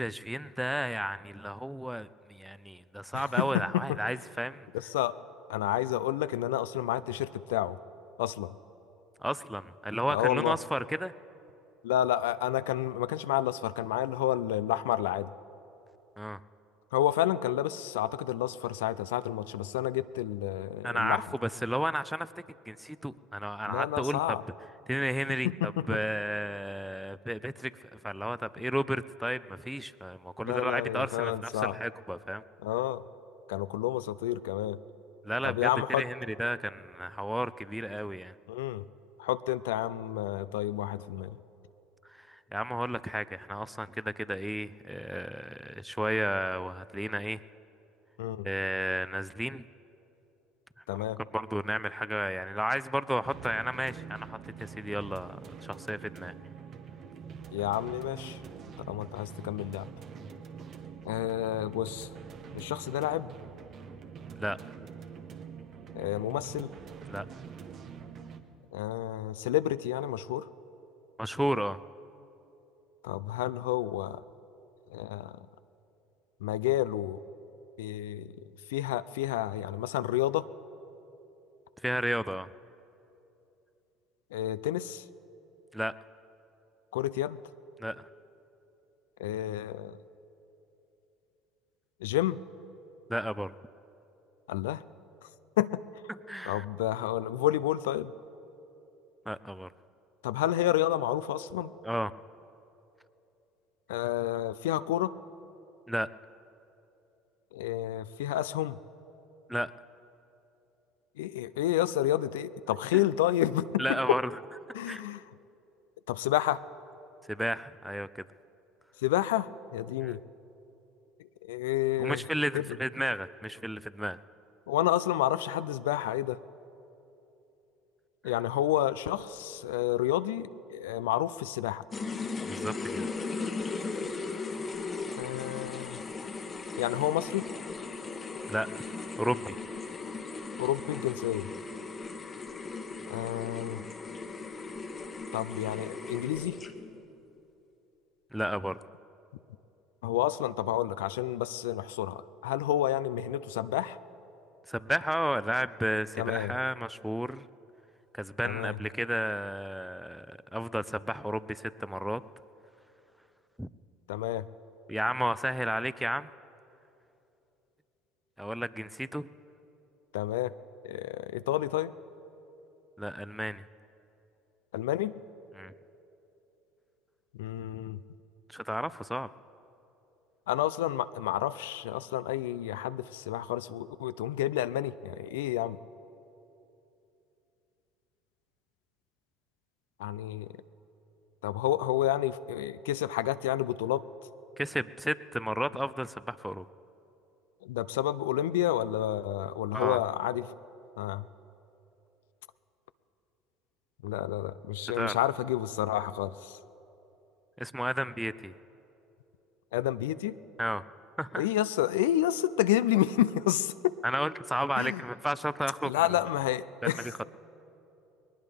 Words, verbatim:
جافين ده يعني اللي هو يعني ده صعب قوي، ده واحد عايز فاهم. يسا انا عايز اقول لك ان انا اصلا معايا التيشيرت بتاعه اصلا. اصلا اللي هو اه كان لونه والله. اصفر كده. لا لا انا كان ما كانش معايا الاصفر، كان معايا اللي هو ال- الاحمر العادي. اه هو فعلا كان لابس اعتقد الاصفر ساعتها ساعه الماتش، بس انا جبت ال- انا عارفه، الاحمر. بس اللي هو انا عشان افتكر جنسيته انا انا لا قعدت لا اقول صعب. طب تيري هنري، طب آه، ب- باتريك، فاللي هو طب ايه روبرت، طيب مفيش، ما كل لا دول لا لعيبه هي ارسنال فعلا في نفس صعب. الحقبه فاهم. اه كانوا كلهم اساطير كمان. لا لا طب يا بجد عم تيري هنري حط. ده كان حوار كبير قوي يعني. مم. حط انت يا عم. طيب واحد في المية. يا عم هقول لك حاجه، احنا اصلا كده كده ايه آه شويه وهتلاقينا ايه مم. آه نازلين. احنا ممكن تمام. برضو نعمل حاجه يعني، لو عايز برضو احط يعني، انا ماشي، انا حطيت يا سيدي، يلا شخصيه في دماغي. يا عمي ماشي. طالما انت عايز تكمل لعب. آه بص. الشخص ده لاعب. لا. آه ممثل. لا. آه سيلبرتي يعني مشهور. مشهور اه. طب هل هو آه مجاله بي- فيها فيها يعني مثلا رياضة. فيها رياضة اه. آه تنس. لا. كرة يد. لا. آه جيم. لا برضه. الله. طب هقول فولي بول طيب. لا برضه. طب هل هي رياضة معروفة أصلا؟ اه. آه فيها كورة. لا. آه فيها أسهم. لا. إيه إيه إيه يا اسطى رياضة إيه؟ طب خيل طيب. لا برضه. طب سباحة. سباحة ايوه كده. سباحة يا مم. ديني. ومش في إيه اللي إيه في ده؟ دماغك، مش في اللي في دماغك. وأنا أصلا ما أعرفش حد سباحة إيه ده؟ يعني هو شخص آه رياضي آه معروف في السباحة. بالظبط كده. آه يعني هو مصري. لا. اوروبي. أوروبي الجنسية. آه طب يعني إنجليزي. لا برضه. هو اصلا طب هقول لك عشان بس نحصرها، هل هو يعني مهنته سباح؟ سباحة اه، لاعب تمام. سباحة مشهور، كسبان قبل تمام. كده افضل سباح اوروبي ست مرات. تمام. يا عم واسهل عليك يا عم، اقول لك جنسيته. تمام. إيه، ايطالي طيب. لا الماني. الماني. مم. مم. مش هتعرفه صعب. انا اصلا ما ما اعرفش اصلا اي حد في السباحه خالص و- وتقوم جايب لي الماني يعني ايه يا عم. يعني طب هو هو يعني كسب حاجات يعني بطولات. كسب ست مرات افضل سباح في اوروبا. ده بسبب اولمبيا ولا ولا هو اه. عادي في... آه. لا لا لا مش مش مش هتعرف. عارف اجيبه الصراحه خالص. اسمه ادم بيتي. ادم بيتي. اه. ايه يس ايه يس انت جايب لي مين يس. انا قلت صعب عليك، ما ينفعش اطلع اخرج لا من لا ما هي. غير ما اجي خط.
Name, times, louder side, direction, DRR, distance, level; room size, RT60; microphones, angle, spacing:
voice 1, 0.0-4.7 9.2-11.1 16.2-16.4 20.8-22.3 22.7-24.4 24.9-32.4 35.2-35.7 36.0-38.3 42.1-47.4 48.4-49.6 51.2-56.3 64.4-64.6 67.1-67.2 71.2-71.8 81.8-82.5 85.7-85.9 87.8-88.0 93.1-93.5 96.1-96.6 99.3-99.7 101.8-102.1 105.9-106.1 109.5-109.7 113.8-114.2 114.9-115.0 117.3-118.1 120.0-120.1 122.0-124.2 128.2-128.3 132.4-133.1 138.5-138.7 139.2-139.5 148.3-148.8 154.7-157.4 158.1-162.2 163.6-163.7 164.9-166.3 168.4-169.3 173.0-173.6 175.6-175.7 178.5-179.3 194.6-196.6 199.7-200.0 205.0-205.2 207.6-208.5 210.6-210.8 211.2-211.5 214.0-216.0 216.8-217.2, equal, ahead, 16 dB, 0.5 m, -33 dB
voice 2, 3.1-4.0 4.7-5.1 5.5-7.8 8.2-8.5 10.1-10.6 11.8-15.3 16.9-21.2 23.7-24.4 25.4-26.0 30.4-31.7 32.6-33.0 33.5-34.8 35.4-36.0 38.5-38.8 39.2-41.4 48.2-48.5 50.9-51.2 57.5-58.4 58.9-59.9 61.1-62.1 62.5-63.3 65.9-66.7 68.7-70.5 73.0-74.2 74.9-75.3 76.4-77.2 77.8-78.3 78.7-80.5 84.3-85.0 86.9-87.4 89.2-89.9 92.0-92.4 94.5-94.8 95.6-95.8 96.4-98.1 100.2-101.7 103.9-105.1 107.5-108.8 111.2-114.2 114.7-115.2 116.1-116.6 119.0-120.2 121.4-122.2 122.5-122.6 124.7-126.4 128.2-131.8 135.2-136.0 136.8-137.5 140.6-141.5 143.1-143.8 145.3-146.6 150.0-154.0 156.2-156.5 158.4-158.8 164.1-164.5 170.1-170.5 170.8-171.9 174.7-175.1 177.4-178.0 180.5-185.8 190.0-190.5 191.4-194.0 197.6-200.5 201.0-201.3 204.0-206.6 209.7-210.3 211.4-213.9 214.8-215.0 215.8-217.1, left 13 dB, 85° left, 15 dB, 0.3 m, -30 dB
sound 1, 53.2-68.4, right 6 dB, 50° right, 1.2 m, -45 dB
sound 2, 131.9-147.0, left 4 dB, 30° left, 1.1 m, -38 dB
20.5 x 19.0 x 3.5 m, 2.9 s
hypercardioid pair, 75°, 0 cm